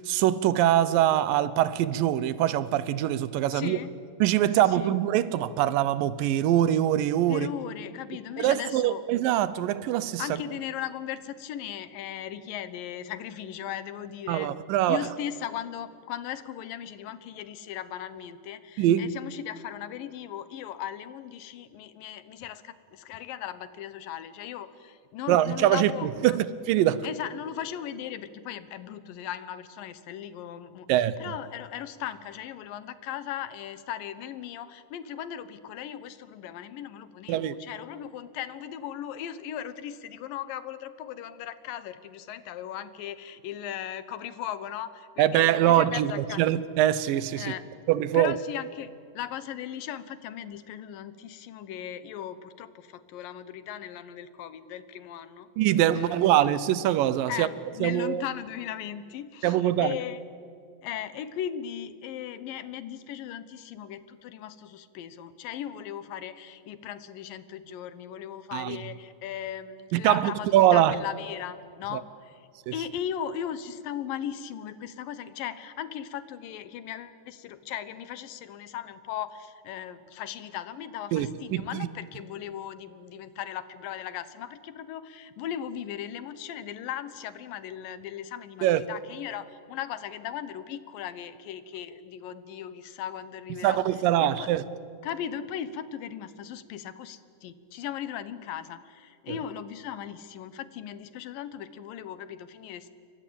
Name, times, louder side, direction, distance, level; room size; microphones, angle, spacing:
voice 1, 0.1-3.8 4.2-7.5 8.4-10.2 14.3-15.0 18.8-19.1 25.3-27.1 30.9-31.2 37.3-37.5 45.2-46.1 46.4-47.5 47.9-48.3 55.6-57.5 57.8-58.2 59.4-60.0 68.5-68.8 69.9-70.9 72.7-72.8 81.1-81.9 88.6-88.8 93.6-94.6, right 12 dB, 85° right, 2.6 m, -23 dB
voice 2, 3.5-3.9 4.6-4.9 7.3-9.1 10.2-14.5 14.9-26.4 27.0-46.4 47.4-47.6 48.1-56.3 57.3-60.2 60.8-72.4 72.7-93.8 94.2-94.5 95.0-102.9, left 10 dB, 90° left, 2.8 m, -37 dB
29.0 x 23.5 x 8.7 m
omnidirectional pair, 3.9 m